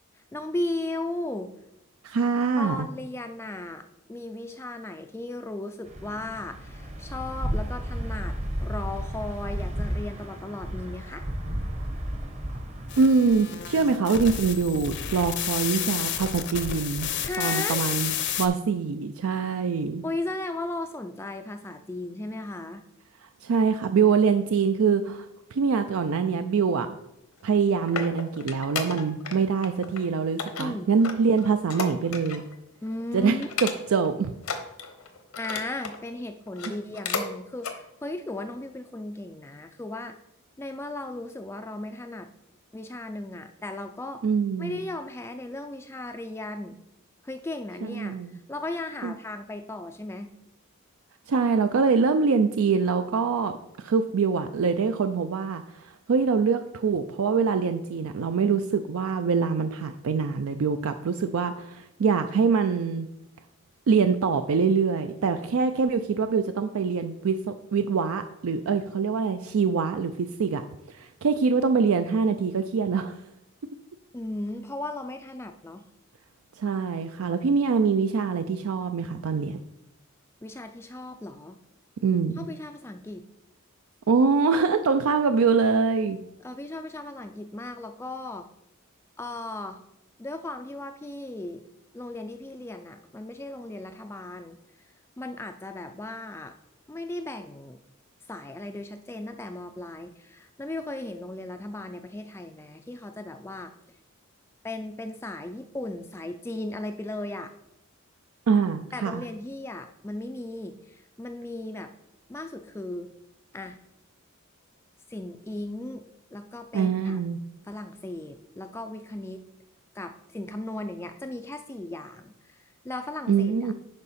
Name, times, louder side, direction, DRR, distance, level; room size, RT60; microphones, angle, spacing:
voice 1, 0.1-1.5 2.6-11.3 17.2-17.8 20.0-22.8 30.6-30.9 32.8-33.5 35.4-40.2 40.6-42.3 42.7-44.2 44.6-46.8 47.2-50.3 74.1-75.8 80.4-81.6 82.4-83.3 86.4-88.5 89.2-89.8 90.2-91.6 91.9-94.6 95.2-96.6 96.9-97.8 98.3-103.7 104.6-107.5 108.9-111.9 112.3-113.1 113.5-113.8 115.1-117.2 117.6-119.4 119.9-123.7, left 2 dB, 10° left, 6 dB, 0.3 m, -36 dB
voice 2, 2.0-2.9 13.0-17.1 17.4-18.1 18.4-20.0 23.4-26.9 27.4-32.5 33.1-34.3 44.2-44.8 47.8-48.3 49.0-49.1 51.3-63.1 63.9-70.6 70.9-73.2 76.6-79.6 82.0-82.4 84.1-86.2 108.5-109.2 116.7-117.4 123.3-123.7, right 5 dB, 75° right, 8 dB, 0.4 m, -24 dB
sound 1, 5.8-13.8, equal, 30° right, 0.9 m, -33 dB
sound 2, 12.9-18.5, left 9 dB, 55° left, 0.7 m, -31 dB
Cabin hook closed and opened, 27.4-29.4 29.6-30.0 30.4-32.5 32.9-33.0 33.4-34.1 34.4-36.0 36.5-37.3 37.6-37.8 38.3-38.4, left 5 dB, 80° left, 1.0 m, -33 dB
10.5 x 4.7 x 4.2 m, 0.83 s
head